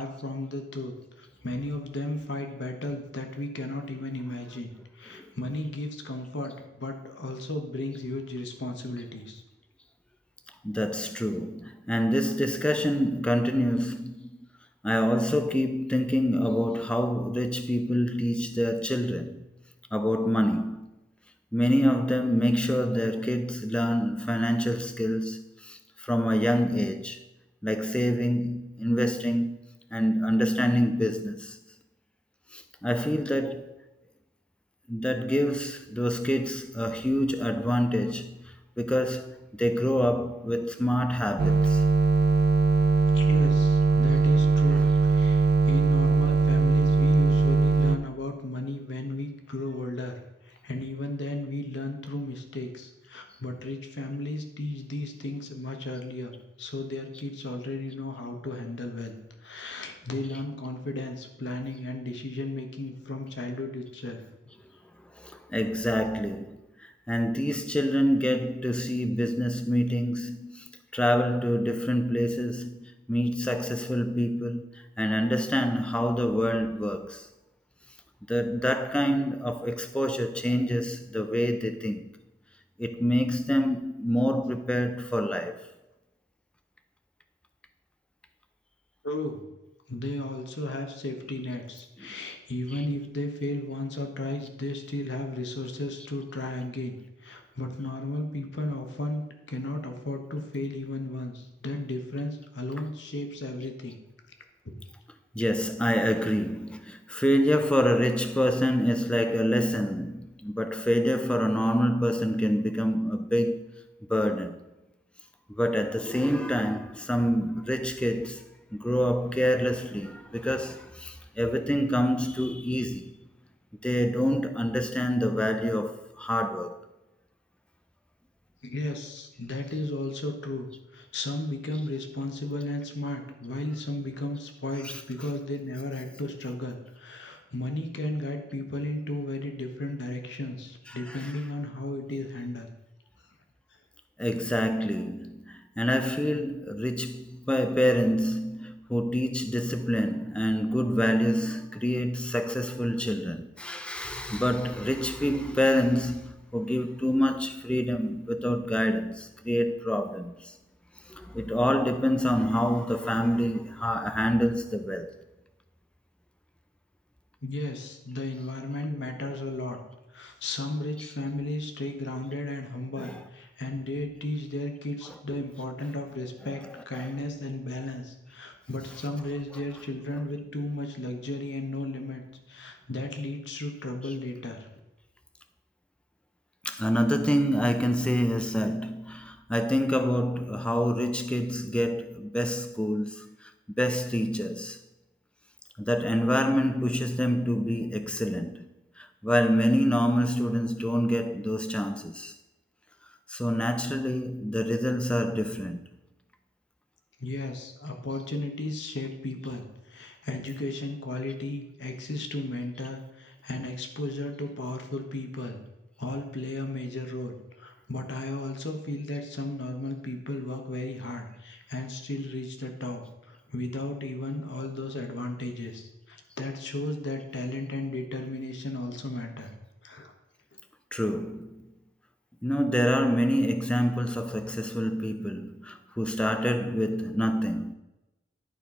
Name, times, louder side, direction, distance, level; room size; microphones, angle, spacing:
voice 1, 0.0-9.4 43.1-50.2 50.4-59.1 59.4-64.2 89.0-89.4 89.9-99.2 99.5-104.0 104.6-104.7 128.6-142.7 167.4-169.8 170.1-176.6 176.9-182.2 182.5-184.7 207.2-215.6 216.0-229.5 229.8-230.1, left 2 dB, 75° left, 1.2 m, -34 dB
voice 2, 10.6-14.5 14.8-19.4 19.9-20.9 21.5-27.2 27.6-29.6 29.9-31.6 32.5-33.7 34.9-38.4 38.8-41.8 44.1-45.0 60.3-60.4 65.2-66.6 67.1-74.7 75.0-77.3 78.3-82.0 82.8-85.7 92.2-92.3 92.7-92.9 105.3-113.7 114.1-114.6 115.6-118.4 118.7-123.1 123.8-126.8 134.8-135.0 141.0-141.5 144.2-160.5 161.1-165.1 173.0-173.2 176.4-177.2 178.8-179.1 184.0-184.1 186.6-193.4 193.8-194.8 195.8-198.7 199.0-202.3 203.3-205.8 230.9-231.7 232.4-237.7, equal, 5° left, 0.5 m, -27 dB
sound 1, 41.4-48.0, right 3 dB, 55° right, 0.4 m, -21 dB
11.5 x 4.5 x 5.4 m
head